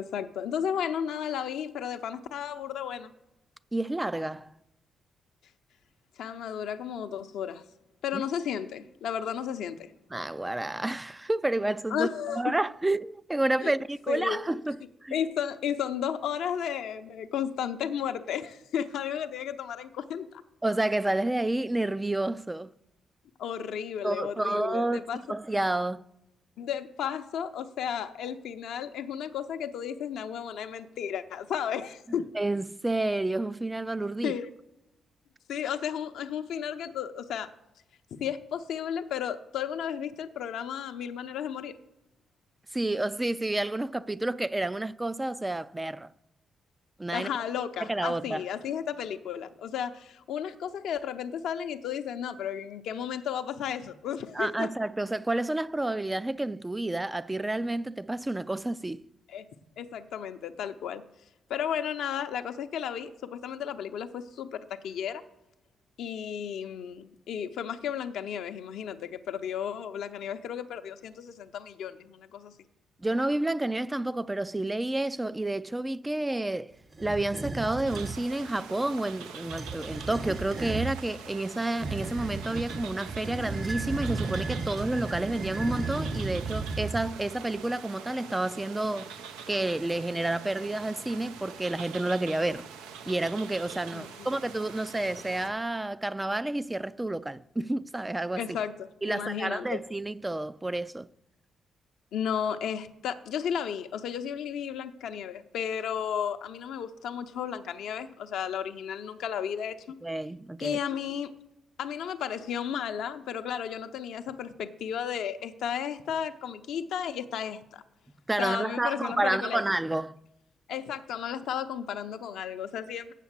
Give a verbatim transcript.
Exacto. Entonces, bueno, nada, la vi, pero de pana estaba burda bueno. ¿Y es larga? Chama, dura como dos horas. Pero no se siente, la verdad no se siente. Ah, guará. Pero igual son dos horas en una película. Sí. Y, son, y son dos horas de, de constantes muertes. Es algo que tiene que tomar en cuenta. O sea, que sales de ahí nervioso. Horrible, todo, horrible. Todo de paso, asociado. De paso, o sea, el final es una cosa que tú dices, no, huevona, es mentira, ¿sabes? En serio, es un final balurdito. Sí. Sí, o sea, es un, es un final que tú, o sea, sí es posible, pero ¿tú alguna vez viste el programa Mil Maneras de Morir? Sí, o sí, sí, vi algunos capítulos que eran unas cosas, o sea, perro. Ajá, loca, así, así es esta película. O sea, unas cosas que de repente salen y tú dices, no, pero ¿en qué momento va a pasar eso? Ah, exacto, o sea, ¿cuáles son las probabilidades de que en tu vida a ti realmente te pase una cosa así? Es, exactamente, tal cual. Pero bueno, nada, la cosa es que la vi, supuestamente la película fue súper taquillera y, y fue más que Blancanieves, imagínate, que perdió, Blancanieves creo que perdió ciento sesenta millones, una cosa así. Yo no vi Blancanieves tampoco, pero sí leí eso y de hecho vi que la habían sacado de un cine en Japón o en, en, en Tokio, creo que era, que en, esa, en ese momento había como una feria grandísima y se supone que todos los locales vendían un montón y de hecho esa, esa película como tal estaba haciendo que le generara pérdidas al cine porque la gente no la quería ver. Y era como que, o sea, no, como que tú, no sé, sea carnavales y cierres tu local, ¿sabes? Algo así. Exacto. Y la sacaron del cine y todo, por eso. No, esta, yo sí la vi, o sea, yo sí vi Blancanieves, pero a mí no me gusta mucho Blancanieves, o sea, la original nunca la vi, de hecho. Okay, okay. Y a mí, a mí no me pareció mala, pero claro, yo no tenía esa perspectiva de esta esta comiquita y esta esta. Claro, o sea, no la estaba comparando con algo. Exacto, no la estaba comparando con algo, o sea, siempre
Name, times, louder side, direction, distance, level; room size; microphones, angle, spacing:
voice 1, 0.0-3.1 6.2-7.6 8.0-9.9 11.9-12.4 13.6-13.7 14.1-14.4 15.1-20.4 23.4-25.2 26.6-32.3 34.2-34.5 35.5-37.5 38.1-41.7 47.1-54.7 59.3-59.5 59.8-61.0 61.5-65.2 66.0-72.5 93.9-94.3 98.4-99.8 102.1-109.9 110.6-111.3 111.8-117.8 118.4-119.6 120.7-123.1, left 8 dB, 75° left, 0.6 m, -33 dB
voice 2, 3.7-4.5 8.1-8.2 10.1-12.1 12.4-14.8 15.0-15.1 20.6-22.7 24.0-26.0 32.3-34.4 42.7-46.1 47.0-47.3 47.8-48.4 54.3-59.0 73.0-76.7 77.0-89.1 89.5-92.7 93.1-98.6 99.0-101.1 110.0-110.8 118.3-120.2, right 2 dB, 15° right, 0.4 m, -30 dB
sound 1, 76.9-78.2 79.4-81.0 81.8-87.3, right 3 dB, 35° right, 0.8 m, -34 dB
sound 2, 77.8-95.5, right 6 dB, 90° right, 0.6 m, -44 dB
8.3 x 5.7 x 7.1 m
supercardioid pair, 50°, 0 cm